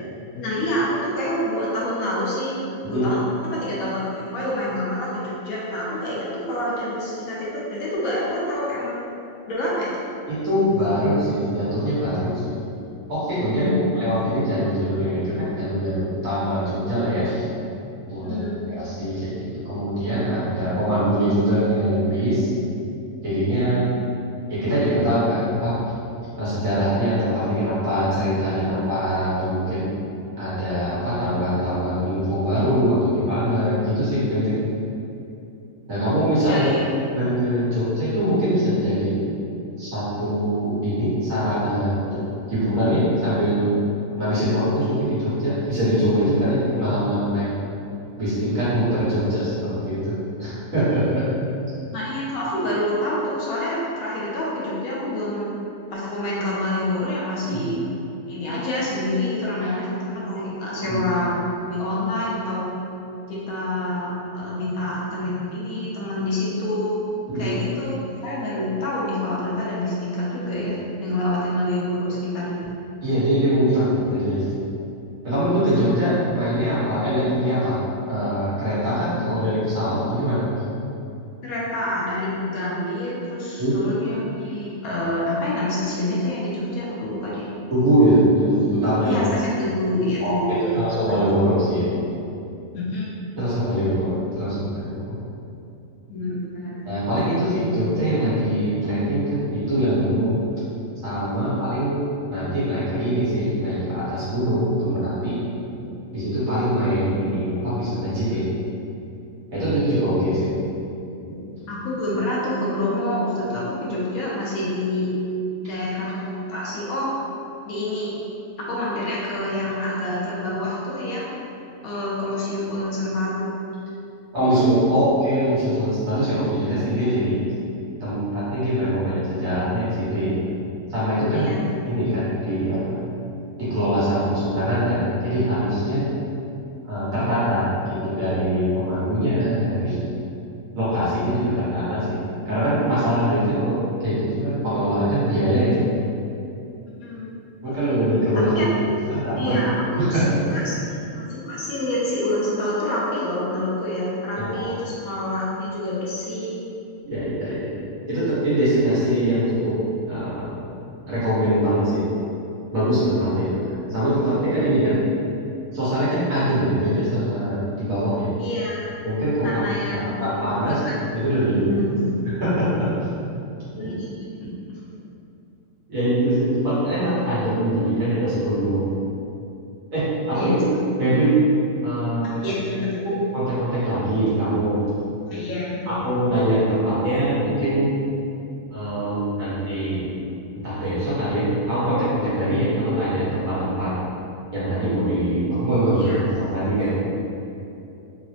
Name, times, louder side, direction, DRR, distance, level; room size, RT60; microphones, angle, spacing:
voice 1, 0.3-2.6 2.8-9.0 9.5-10.0 13.6-13.9 18.2-18.6 36.5-36.8 51.9-55.6 55.9-57.8 58.3-61.3 61.7-62.7 63.3-67.0 67.4-72.7 73.7-73.8 81.4-87.5 89.0-91.1 92.7-93.1 96.1-96.8 111.7-115.1 115.6-117.1 117.7-118.1 118.6-121.4 121.8-123.6 131.3-131.7 136.1-136.2 146.9-147.3 148.5-148.9 149.4-150.2 150.5-156.6 163.4-163.5 168.4-168.9 169.4-170.2 170.8-170.9 171.4-172.2 173.7-173.9 180.3-180.6 182.2-183.0 185.3-186.1 195.9-196.2, left 1 dB, 75° left, -6 dB, 1.2 m, -27 dB
voice 2, 10.3-12.6 13.1-17.5 18.1-18.4 18.8-19.3 19.6-22.5 23.2-23.9 24.5-25.8 26.4-29.9 30.4-34.6 35.9-36.7 37.1-39.1 39.8-42.2 42.5-43.7 44.2-47.5 48.2-51.3 57.5-57.7 60.9-61.0 67.3-67.6 73.0-74.6 75.2-77.8 78.1-80.5 83.6-83.8 87.7-89.2 90.2-91.9 93.4-95.2 96.8-100.4 101.0-101.9 102.3-105.4 106.1-108.4 109.5-110.5 124.3-127.4 128.0-130.4 130.9-131.5 131.9-133.0 133.6-136.1 136.9-140.0 140.7-142.2 142.4-145.8 147.6-148.7 149.1-149.6 150.0-150.4 154.4-154.7 157.0-157.7 158.1-159.8 160.1-160.5 161.1-162.0 162.7-163.5 163.9-165.0 165.7-168.3 169.0-169.6 169.9-170.8 171.1-171.6 172.2-172.9 173.8-173.9 175.9-178.9 179.9-180.7 181.0-181.3 181.8-182.4 183.0-184.8 185.9-188.0 188.7-190.1 190.5-193.9 194.5-196.9, equal, 70° right, -11 dB, 1.6 m, -22 dB
3.7 x 2.0 x 2.8 m, 2.7 s
omnidirectional pair, 1.5 m